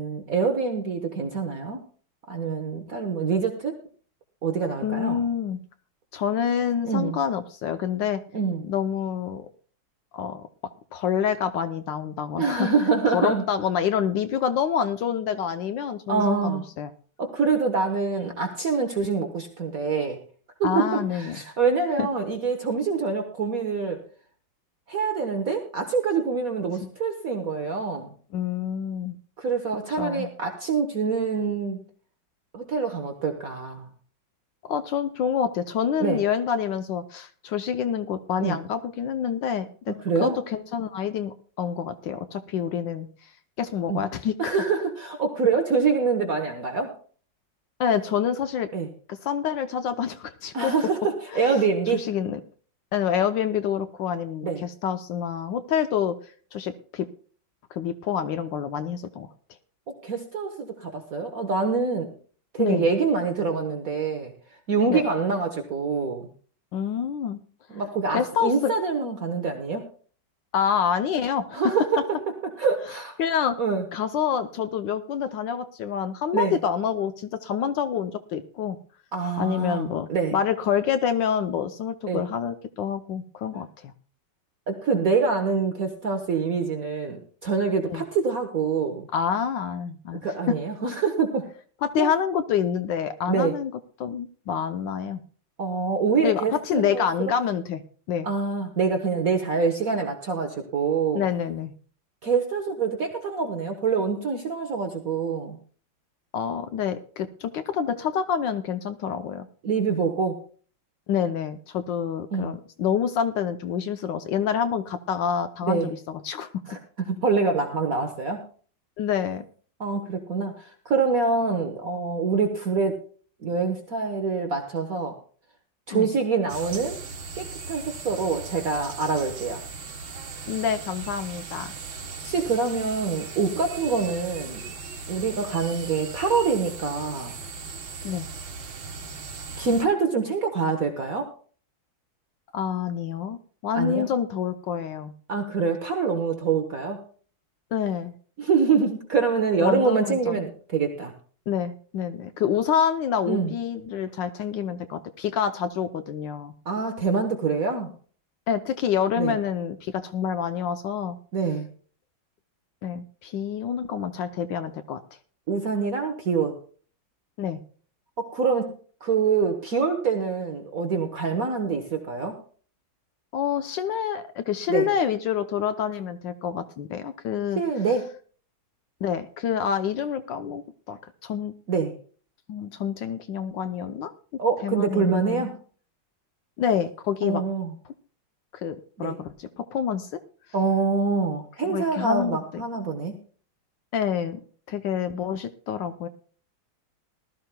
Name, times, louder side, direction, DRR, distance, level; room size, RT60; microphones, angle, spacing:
voice 1, 0.0-1.8 2.3-3.7 4.4-5.2 6.8-7.2 8.3-8.6 12.4-13.4 16.1-16.7 17.2-20.2 20.6-24.0 24.9-28.1 29.4-31.8 32.5-33.9 36.0-36.2 38.4-38.6 40.0-40.4 43.9-44.0 44.4-46.9 48.7-48.9 50.5-52.0 54.4-54.6 59.9-62.1 62.5-64.3 64.7-66.3 67.7-69.9 71.5-72.1 72.6-73.2 73.6-73.8 76.3-76.6 79.1-80.4 82.1-82.2 84.7-89.1 90.2-91.5 92.0-92.1 93.3-93.5 95.6-97.3 98.2-101.3 102.2-105.6 109.6-110.4 112.3-112.6 115.7-115.9 116.7-118.4 119.8-123.0 123.4-125.2 125.9-127.0 127.3-129.6 132.2-134.6 135.1-137.3 139.6-141.3 143.7-144.1 145.3-147.0 148.4-151.1 153.3-153.5 156.6-157.9 159.2-159.4 161.3-161.7 165.5-166.5 168.2-172.4 174.7-174.9 177.6-178.1 181.7-181.9 184.4-185.5 187.2-187.7 189.0-189.2 190.5-193.1, right 5 dB, 50° right, 4 dB, 1.5 m, -25 dB
voice 2, 4.8-5.6 6.1-8.2 8.6-9.5 10.1-10.4 10.9-12.7 13.1-16.9 20.6-21.4 22.0-22.1 26.8-26.9 28.3-29.2 30.0-30.3 34.7-43.3 43.6-44.3 47.8-48.7 49.1-50.7 51.3-51.6 51.9-52.4 52.9-56.2 56.5-57.1 57.7-59.3 62.6-62.9 64.9-65.0 66.7-67.4 68.1-68.7 70.5-71.7 73.2-73.6 73.9-78.8 79.4-83.9 87.8-88.0 89.1-90.2 91.8-93.7 94.0-95.2 96.2-97.8 98.1-98.3 101.1-101.7 106.3-109.5 111.1-116.5 119.0-119.5 125.9-126.1 130.5-131.7 138.0-138.3 142.5-145.1 147.7-148.1 149.6-150.4 151.5-156.5 158.5-161.2 162.8-165.0 167.4-167.6 173.3-177.6 179.0-181.5 182.5-184.1 184.6-185.5 186.6-187.4 188.5-190.1 191.6-192.6 193.9-194.4 194.7-196.1, left 8 dB, 75° left, 9 dB, 1.4 m, -27 dB
sound 1, 126.5-139.9, right 4 dB, 85° right, 2.3 m, -38 dB
19.5 x 13.5 x 2.2 m, 0.43 s
omnidirectional pair, 2.0 m